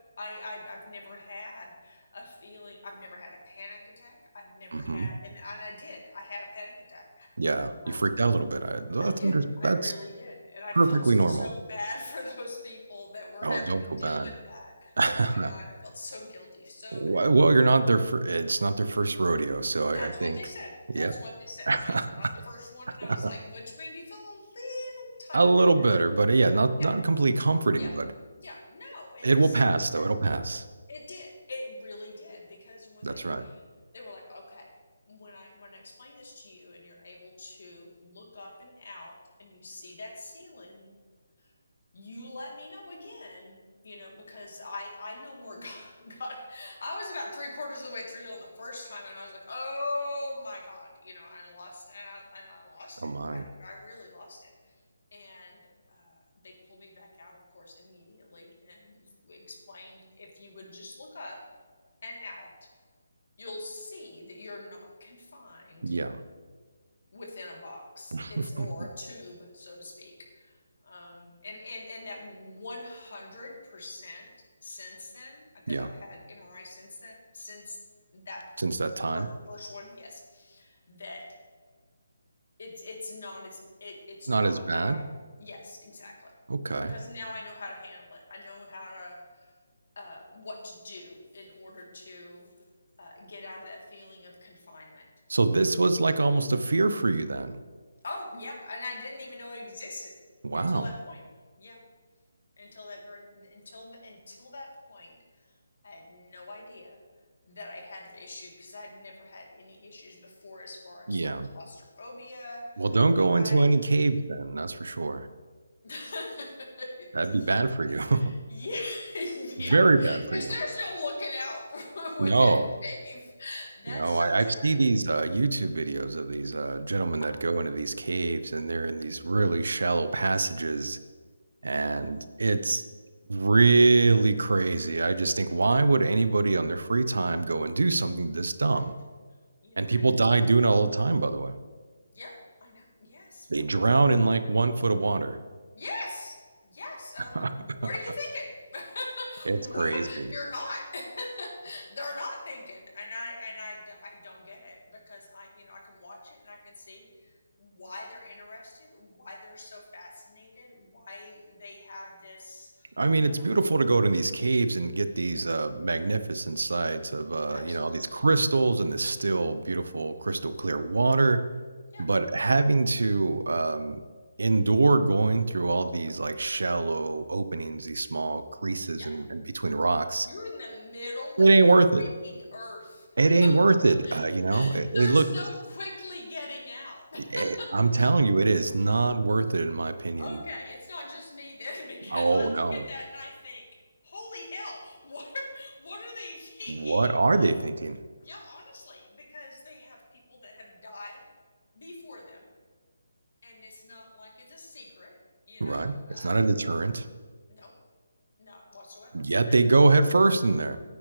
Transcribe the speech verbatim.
I, I, I've never had a feeling, I've never had a panic attack. I've never Mhm. had, and, and I did, I had a panic attack. Yeah, you Um, freaked out a little bit. I no, I that's under did, I that's really did, and I felt perfectly normal. so bad for those people that were Oh, having don't to feel deal bad. with that. Oh my god, I felt so guilty, so bad. W well, you're not their fir it's not their first rodeo, so I I That's what they think said, yeah. that's what they said. It's not the first one, and I was like, which made me feel a little A tiny little bit better. better, but, yeah, not Yeah, not completely comforting, yeah, but yeah, no, it will it's pass, though, it'll pass. it did, it really did, because when That's they right. they were like, "Okay, when I when I explain this to you and you're able to look up and out and you see that ceiling, you let me know again, you know, because I I know where God God" I was about three quarters of the way through the first time, and I was like, "Oh my god," you know, and I lost and I and I lost Oh it. I my. I really lost it, and, uh, they pulled me back out, of course, immediately, and explained, "If you would just look up and out, you'll see that you're not confined" Yeah. "within a box. It's or a tube, so to speak." Um, and and and that one hundred percent since then, uh, 'cause Yeah. I've had M R I since then since that Since that time? fir first one, yes, that it's it's not as it it's Not as not bad? yes, exactly, Okay. because now I know how to handle it. I know how to uh, what to do in order to, uh, get out of that feeling of confinement. So this was, like, almost a fear for you then? Oh, yeah, and I didn't even know it existed until that Wow. point. Yeah, until that very until the until that point, I had no idea that I had an issue, 'cause I had never had any issues before as far as, like, Yeah. claustrophobia Well, don't go or into any any caves then, that's for sure. That'd be bad for you. Yeah, yeah, Very bad for 'cause you. there's no looking out within a No. cave. That's No, so I I see true. these, uh, YouTube videos of these, uh, gentlemen that go into these caves, and they're in these really shallow passages, and it's really crazy. I just think, "Why would anybody on their free time go and do something this dumb?" And Yeah, people die doing it all the time, by the way. Yeah, I know, yes, They people drown in, like, one foot of water. Yes, yes, I'm like, "What are you thinking? It's What? crazy. You're not." They're not thinking, and I and I d I don't get it, because I you know, I can watch it and I can see why they're interested, why they're so fascinated, why they have this, I mean, it's um beautiful to go to these caves and get these, Yes. uh, magnificent sights of, uh, you know, all these Absolutely. crystals and this still beautiful crystal clear water, Yeah. but having to, um, endure going through all these, like, shallow openings, these small creases Yeah. in in between rocks You're in the middle it of ain't the worth it. freaking earth. It ain't worth it, uh, you know? It it There's no looks quickly getting out. Eh, I'm telling you, it is not worth it in my opinion. Okay, it's not just me then, because I Oh, look at no. that and I think, "Holy hell, what what are they What thinking?" are they thinking? Yeah, honestly, because they have people that have died before them, and it's not like it's a secret, you Right, know, it's not a um deterrent. Nope, not whatsoever. Yet they go head first in there.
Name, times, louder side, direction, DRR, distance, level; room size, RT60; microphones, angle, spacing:
voice 1, 0.2-7.4 7.8-8.3 9.0-11.0 11.3-17.4 19.9-26.0 26.8-26.9 27.7-27.9 28.4-29.6 29.9-30.0 30.9-33.5 33.9-34.7 35.1-39.1 39.4-40.9 41.9-43.6 43.8-54.7 55.1-55.6 55.9-61.4 62.0-62.5 63.4-65.9 67.1-70.6 70.8-74.3 74.6-77.8 78.1-78.4 79.1-81.2 82.6-85.0 85.4-86.4 86.7-89.6 89.9-92.5 93.0-95.0 95.5-95.7 98.0-100.1 100.5-101.2 101.6-101.8 102.6-105.1 105.8-107.0 107.5-113.7 115.8-117.1 117.4-117.5 117.9-124.8 127.2-127.3 131.7-132.1 138.7-138.8 139.6-140.1 140.5-140.6 142.1-142.3 142.6-144.1 145.7-146.4 146.6-157.3 157.6-162.9 163.3-163.6 165.3-165.4 167.5-168.2 170.1-170.2 171.9-172.1 178.9-179.1 180.2-181.5 181.9-183.1 183.4-183.5 183.8-184.2 184.5-187.7 188.0-188.1 190.2-193.6 194.0-197.5 198.2-201.2 201.7-202.5 203.4-205.1 205.5-206.4 207.5-207.7 208.4-210.0, left 2 dB, 55° left, -1 dB, 3.3 m, -42 dB
voice 2, 4.7-5.1 7.4-9.9 10.8-11.5 13.4-14.3 15.0-15.5 16.9-20.4 20.9-21.1 21.7-22.1 23.0-23.2 25.3-28.1 29.2-30.6 33.0-33.5 53.0-53.4 65.8-66.2 68.1-68.7 75.7-75.9 78.6-79.3 84.3-85.0 86.5-86.9 95.3-97.5 100.4-100.9 111.1-111.5 112.8-115.3 117.2-118.3 119.7-120.5 122.2-122.7 123.9-131.0 131.6-132.8 133.3-138.9 139.8-141.5 143.5-145.4 147.3-147.5 149.5-150.2 163.0-171.4 172.0-174.0 174.4-180.3 181.4-182.0 183.2-185.2 187.3-190.4 192.1-192.8 196.7-198.0 205.6-207.1 209.1-210.8, right 3 dB, 80° right, 11 dB, 0.9 m, -24 dB
16.0 x 9.7 x 3.3 m, 1.5 s
hypercardioid pair, 175°, 0 cm